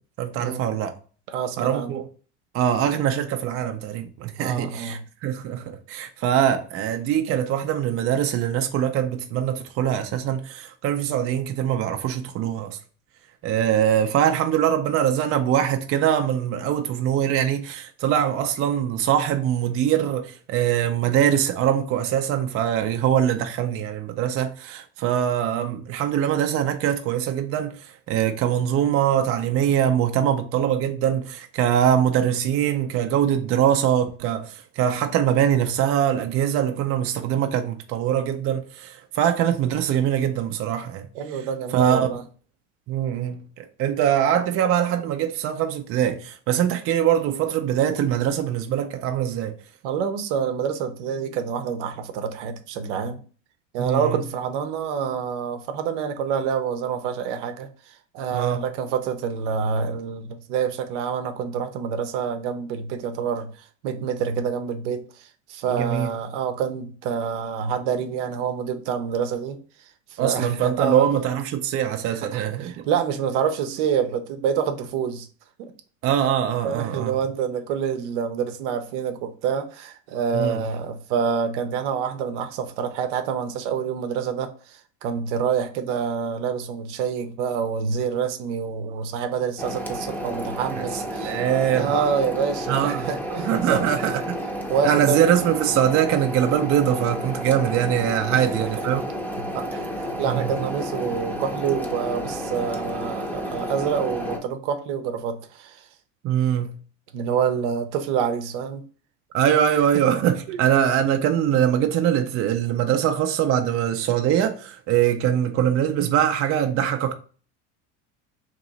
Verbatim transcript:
طب تعرفها ولا لا؟ اه، سمعت عنه. ارامكو. اه، اغنى شركة في العالم تقريبا اه، يعني. اه. فدي كانت واحدة من المدارس اللي الناس كلها كانت بتتمنى تدخلها اساسا. كان في سعوديين كتير ما بيعرفوش يدخلوها اصلا. آه، فالحمد لله ربنا رزقنا بواحد كده من اوت اوف نو وير يعني. طلع اصلا صاحب مدير آه، مدارس ارامكو اساسا، فهو اللي دخلني يعني المدرسه. فالحمد لله المدرسه هناك كانت كويسه جدا. آه، كمنظومه تعليميه مهتمه بالطلبه جدا، كمدرسين، كجوده دراسه، ك ك- حتى المباني نفسها، الاجهزه اللي كنا بنستخدمها كانت متطوره جدا. فكانت مدرسه جميله جدا بصراحه يعني. حلو، ده ف جميل والله. مم. انت قعدت فيها بقى لحد ما جيت في سنه خمسه ابتدائي. بس انت احكي لي برضو فتره بدايه المدرسه بالنسبه لك كانت عامله ازاي؟ والله بص، أنا المدرسة الابتدائية دي كانت واحدة من أحلى فترات حياتي بشكل عام. يعني الأول كنت في مم. الحضانة، في الحضانة يعني كلها لعب وهزار، ما فيهاش أي حاجة. آه اه. لكن فترة ال- الابتدائي بشكل عام، أنا كنت رحت المدرسة جنب البيت، يعتبر مية متر كده جنب البيت. فا جميل. اه كنت آه حد قريب يعني هو المدير بتاع المدرسة دي. ف اصلا فانت اللي هو اه ما تعرفش تصيع اساسا لا، مش ما تعرفش تصير، بقيت واخد نفوذ. اه اه اه اه اللي هو اه. انت إن كل المدرسين عارفينك وبتاع. مم. آه فكانت يعني واحدة من أحسن فترات حياتي، حتى ما انساش أول يوم مدرسة ده. كنت رايح كده لابس ومتشيك بقى والزي الرسمي، وصاحي بدري الساعة ستة الصبح يا ومتحمس. سلام. اه يا باشا. اه. س- واخد انا زي بقى. رسمي في السعوديه كان الجلابيه البيضاء، فكنت جامد يعني عادي يعني فاهم. آه، لا، احنا كان مم. قميص وكحلي وبص، آه، أزرق وبنطلون كحلي وجرافات، مم. اللي هو الطفل العريس، فاهم. ايوه ايوه ايوه. انا انا كان لما جيت هنا لقيت المدرسه الخاصه بعد ما السعوديه، إيه، كان كنا بنلبس بقى حاجه تضحك اكتر.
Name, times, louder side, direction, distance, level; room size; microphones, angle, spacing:
voice 1, 0.2-0.9 1.6-2.1 2.5-12.8 13.4-41.1 41.7-42.1 42.9-49.5 53.8-54.2 58.3-58.7 65.7-66.1 70.2-72.8 76.0-77.1 80.3-80.6 90.8-90.9 91.1-91.9 92.7-93.1 93.4-94.4 94.8-99.0 100.3-100.5 106.2-106.7 109.3-117.1, right 10 dB, 40° right, 0.5 m, -23 dB
voice 2, 1.3-1.9 4.4-5.0 41.1-42.2 49.8-53.2 53.7-71.0 72.2-75.3 75.6-75.7 76.6-94.1 94.7-95.3 98.3-98.5 98.8-98.9 99.5-105.9 107.1-108.8 109.9-110.0 110.5-110.6, right 7 dB, 75° right, 0.7 m, -27 dB
sound 1, 89.6-104.4, equal, 5° left, 0.7 m, -31 dB
3.0 x 2.9 x 4.0 m
supercardioid pair, 105°, 36 cm